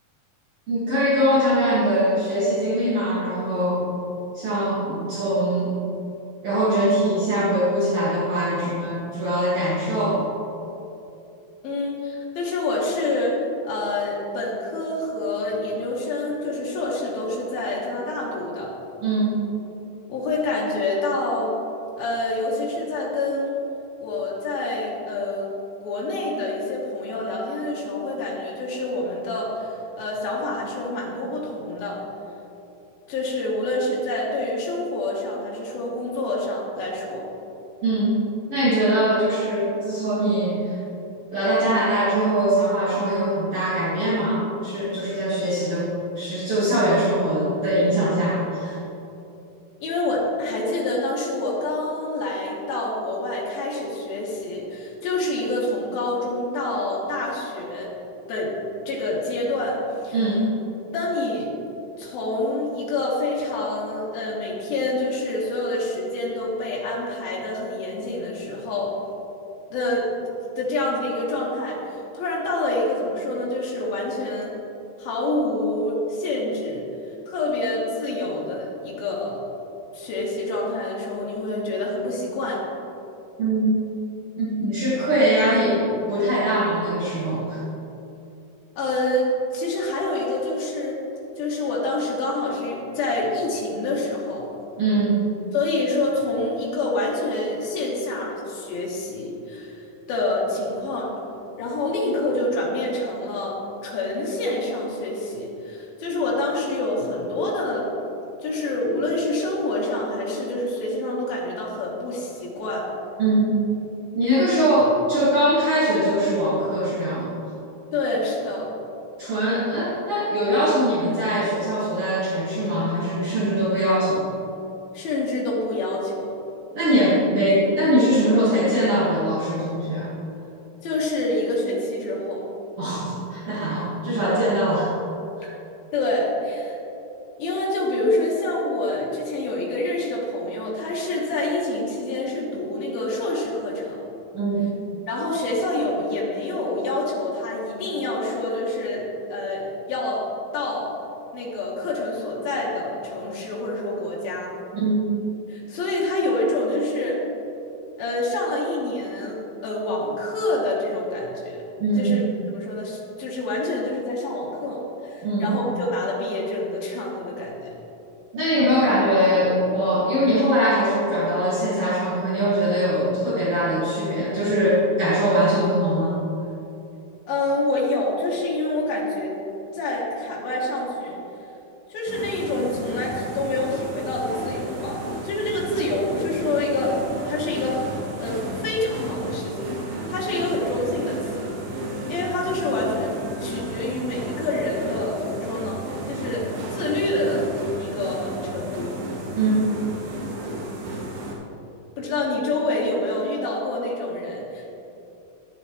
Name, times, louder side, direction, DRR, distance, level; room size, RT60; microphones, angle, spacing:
voice 1, 0.7-3.9 4.3-5.7 6.4-10.2 19.0-19.4 37.8-38.2 38.5-40.8 41.3-45.9 46.2-48.8 60.1-60.5 83.4-83.8 84.4-87.6 94.8-95.3 113.2-113.5 114.1-117.3 119.2-124.3 126.7-130.1 132.8-134.9 135.4-135.5 144.3-144.7 154.7-155.1 161.8-162.2 165.2-165.5 168.3-176.2 199.4-199.5, right 1 dB, 45° right, -10 dB, 2.4 m, -22 dB
voice 2, 11.6-13.4 13.6-18.8 20.1-21.5 22.0-23.6 24.0-25.5 25.8-32.0 33.1-37.3 49.8-58.0 58.3-58.6 58.9-60.2 60.9-61.5 62.0-68.9 69.7-70.1 70.4-74.5 75.0-76.8 77.3-79.4 79.9-82.6 88.8-91.0 91.4-94.5 95.5-101.1 101.6-103.6 103.8-107.9 108.4-112.9 117.9-118.7 124.9-126.4 130.8-132.5 135.9-136.8 137.4-144.0 145.1-150.2 150.5-150.9 151.3-154.5 155.5-157.2 158.0-161.6 162.0-162.2 162.5-167.7 177.3-179.3 179.7-181.2 181.9-187.0 187.2-187.9 188.2-191.5 192.1-195.8 196.1-196.5 196.7-197.4 197.8-199.0 202.0-204.7, left 2 dB, 85° left, -4 dB, 3.1 m, -27 dB
sound 1, 182.1-201.3, right 1 dB, 75° right, 3.0 m, -33 dB
10.0 x 9.8 x 3.1 m, 2.9 s
omnidirectional pair, 4.2 m